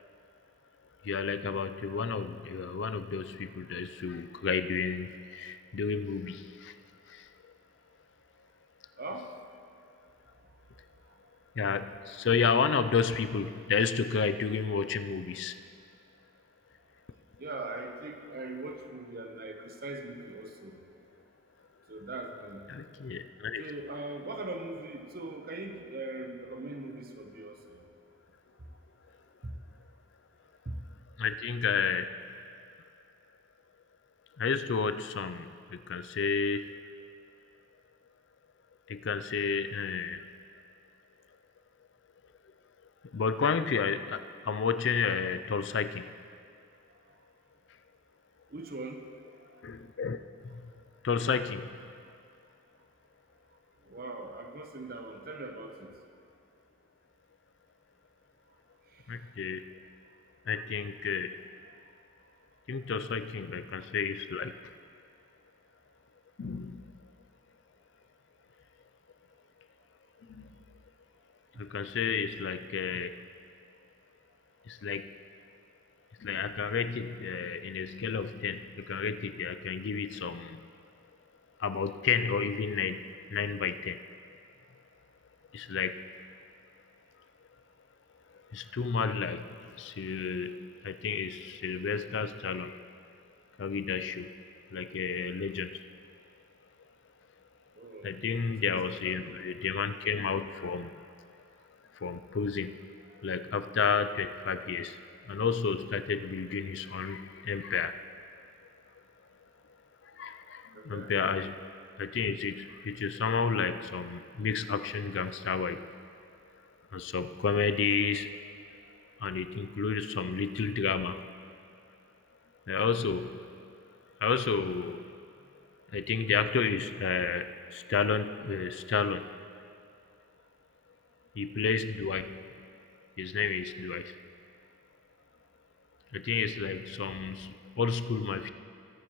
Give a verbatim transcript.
Yeah, like about uh, one of uh, one of those people that used to cry during during movie. Yeah, so you're one of those people that used to cry during watching movies. Yeah, I think I watch movie and I criticize movie also. So that's me. Okay, nice. So, um, what kind of movie? So, can you um, recommend movies for me also? I think I I used to watch some. You can say you can say, uh, but currently I, I I'm watching uh, Tulsa King. Which one? Tulsa King. Wow, I've not seen that one. Tell me about it. Okay, I think uh, think Tulsa King. I can say is like I can say it's like uh, it's like it's like I can rate it uh, in a scale of ten. I can rate it. I can give it some about ten or even nine nine by ten. It's like it's too much like Syl- I think it's Sylvester Stallone carry that show like a legend. I Oh, think there was a, the man came out from from prison like after twenty-five years and also started building his own empire. okay. Empire, I, I think it's it, it is somehow like some mixed action gangster vibe and some comedies and it includes some little drama. I also I also I think the actor is uh, Stallone. Uh, Stallone. He plays Dwight. His name is Dwight. I think it's like some old school mafia.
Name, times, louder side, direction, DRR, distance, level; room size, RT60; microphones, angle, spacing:
voice 1, 1.0-6.7 11.6-15.6 22.7-23.6 31.2-32.1 34.4-36.7 38.9-40.2 43.1-46.1 49.6-50.2 51.0-51.7 59.1-59.6 60.5-61.3 62.7-64.5 66.4-66.8 70.3-70.4 71.6-73.1 74.7-75.1 76.2-80.6 81.6-84.0 85.5-86.0 88.5-89.5 89.8-92.8 93.6-94.3 94.7-95.8 98.0-100.9 102.0-102.8 103.2-105.0 105.3-107.9 110.2-111.6 112.0-115.8 116.9-118.4 119.2-121.3 122.7-123.4 124.2-125.0 125.9-127.4 127.7-129.3 131.4-132.4 133.2-134.1 136.1-138.5, left 5 dB, 60° left, 11 dB, 0.4 m, -31 dB
voice 2, 9.0-9.3 17.4-20.8 21.9-22.6 23.6-27.8 30.7-30.8 48.5-49.0 49.5-49.6 53.9-55.9 58.9-59.0 63.7-63.8 97.8-98.1 98.7-99.4 110.7-111.1, right 2 dB, 45° right, 4 dB, 1.0 m, -41 dB
20.5 x 9.6 x 3.1 m, 2.5 s
head